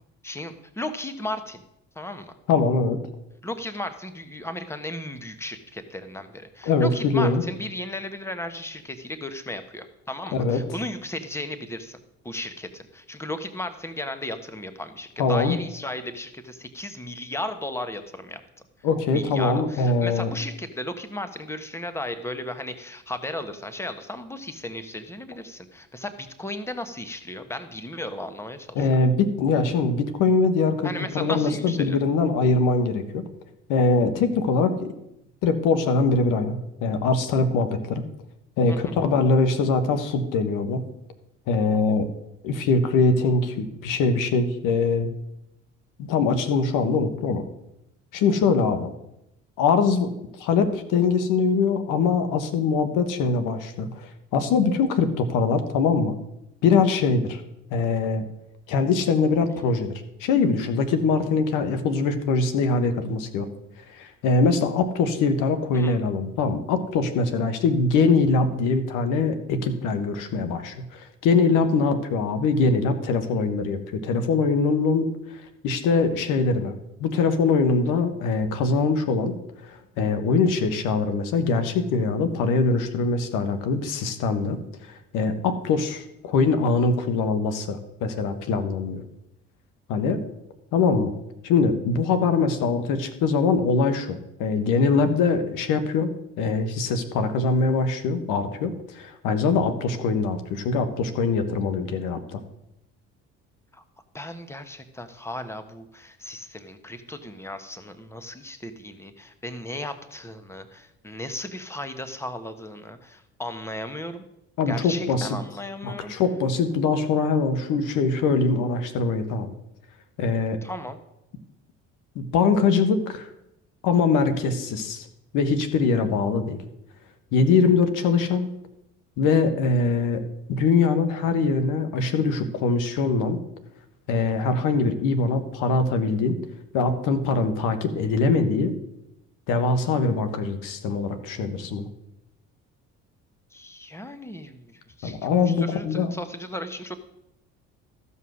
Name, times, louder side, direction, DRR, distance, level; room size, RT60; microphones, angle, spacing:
voice 1, 0.2-1.6 2.0-2.4 3.4-12.0 12.2-18.4 19.1-28.9 30.8-32.0 38.7-38.9 65.7-66.0 103.7-103.8 104.1-114.2 114.7-116.1 120.6-121.0 143.5-147.0, left 1 dB, 10° left, 9 dB, 1.3 m, -35 dB
voice 2, 2.5-3.0 6.6-7.4 10.3-10.6 15.2-15.6 18.8-20.3 28.7-33.2 33.7-34.9 35.4-38.0 38.6-40.8 41.5-42.1 42.4-45.1 46.0-47.4 48.1-48.9 49.6-50.1 50.4-56.1 56.6-57.4 57.7-58.2 58.7-59.9 60.2-63.5 63.9-75.1 75.6-76.7 77.0-84.6 84.9-89.0 89.9-90.2 90.7-91.1 91.4-102.4 114.6-115.4 115.8-119.5 120.2-120.6 122.1-123.3 123.8-125.1 125.3-126.6 127.3-128.5 129.2-130.2 130.5-133.4 134.1-136.4 136.7-138.7 139.5-141.9 145.0-146.1, left 4 dB, 75° left, 8 dB, 1.3 m, -23 dB
14.0 x 5.6 x 6.4 m, 0.84 s
supercardioid pair, 70°, 32 cm